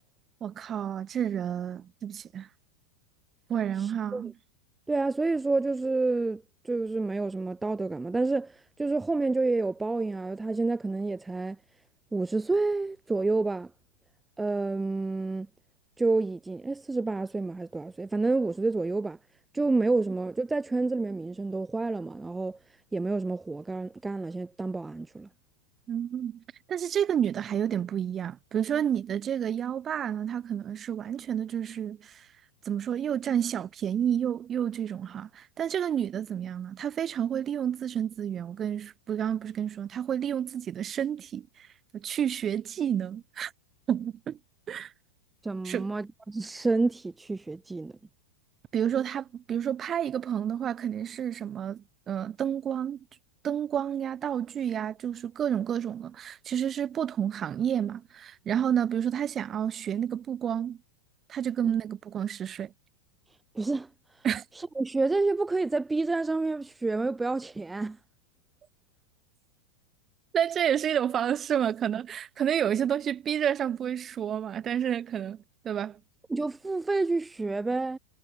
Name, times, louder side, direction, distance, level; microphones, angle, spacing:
voice 1, 0.4-2.5 3.5-4.3 25.9-26.4 26.7-32.3 32.6-41.7 41.9-43.5 43.9-44.4 44.7-44.9 45.6-45.9 48.7-53.0 53.4-60.8 61.3-62.7 64.2-64.4 70.3-75.4 75.6-76.0, right 9 dB, 25° right, 1.2 m, -30 dB
voice 2, 3.8-4.2 4.9-11.6 12.1-13.7 14.4-15.5 16.0-19.2 19.5-22.6 22.9-25.3 45.4-47.9 61.6-61.8 63.5-64.3 64.5-68.0 76.3-78.0, right 3 dB, 10° right, 0.5 m, -29 dB
figure-of-eight pair, 90°, 0 cm